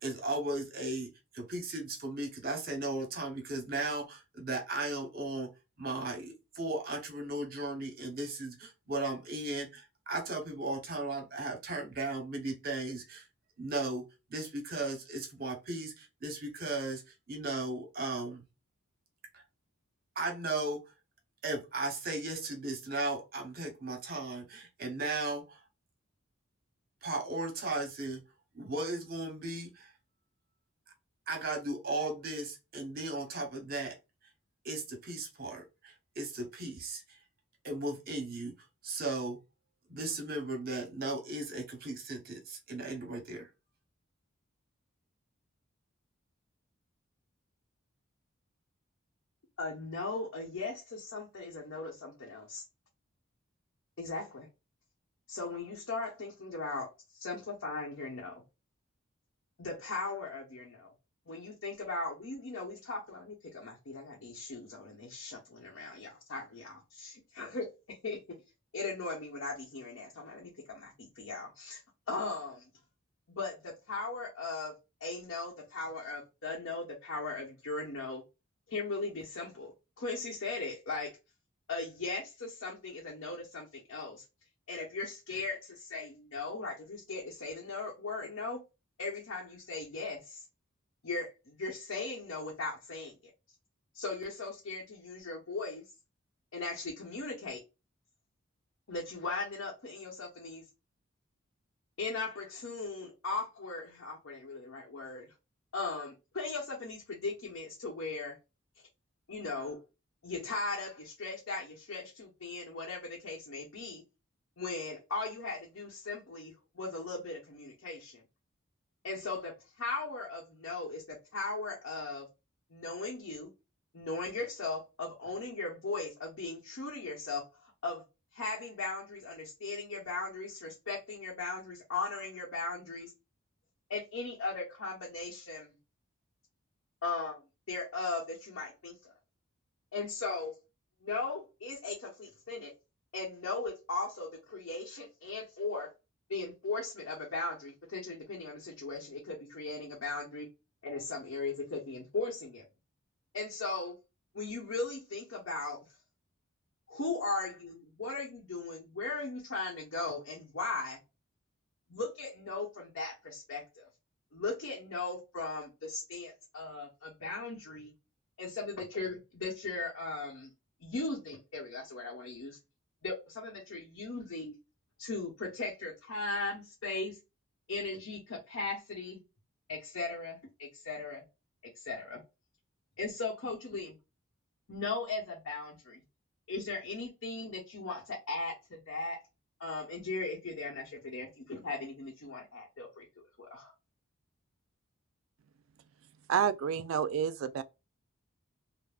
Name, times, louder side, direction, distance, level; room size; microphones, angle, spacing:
voice 1, 0.0-5.5 5.8-13.2 13.6-18.5 19.3-19.4 20.2-20.8 21.4-25.6 27.0-28.2 28.5-29.9 31.3-34.0 34.6-37.2 37.6-38.5 38.8-39.4 39.9-43.5, right 2 dB, 45° right, 0.9 m, -36 dB
voice 2, 49.6-52.6 54.0-54.5 55.3-56.9 57.1-58.4 59.6-60.9 61.3-68.2 68.7-71.8 72.1-72.7 73.3-74.7 75.0-78.2 78.7-81.1 81.7-84.2 84.7-88.6 89.0-90.4 91.0-93.1 93.9-95.9 96.5-97.6 98.9-100.6 102.0-105.3 105.7-108.4 109.3-109.8 110.2-114.0 114.6-118.2 119.0-122.3 122.7-123.5 123.9-128.0 128.3-133.1 133.9-135.7 137.0-137.4 137.7-139.1 139.9-140.5 141.0-142.7 143.1-145.9 146.3-150.5 150.8-152.6 153.3-154.0 154.3-155.8 156.9-161.0 161.9-163.9 164.3-167.9 168.4-170.5 170.8-172.6 173.0-174.5 175.0-177.2 177.7-179.2 179.7-181.2 181.6-182.2 183.0-184.0 184.7-186.0 186.5-189.2 189.6-193.1 193.4-193.7, left 3 dB, 90° left, 0.8 m, -38 dB
voice 3, 196.3-197.6, right 8 dB, 85° right, 0.3 m, -29 dB
3.4 x 2.0 x 2.3 m
head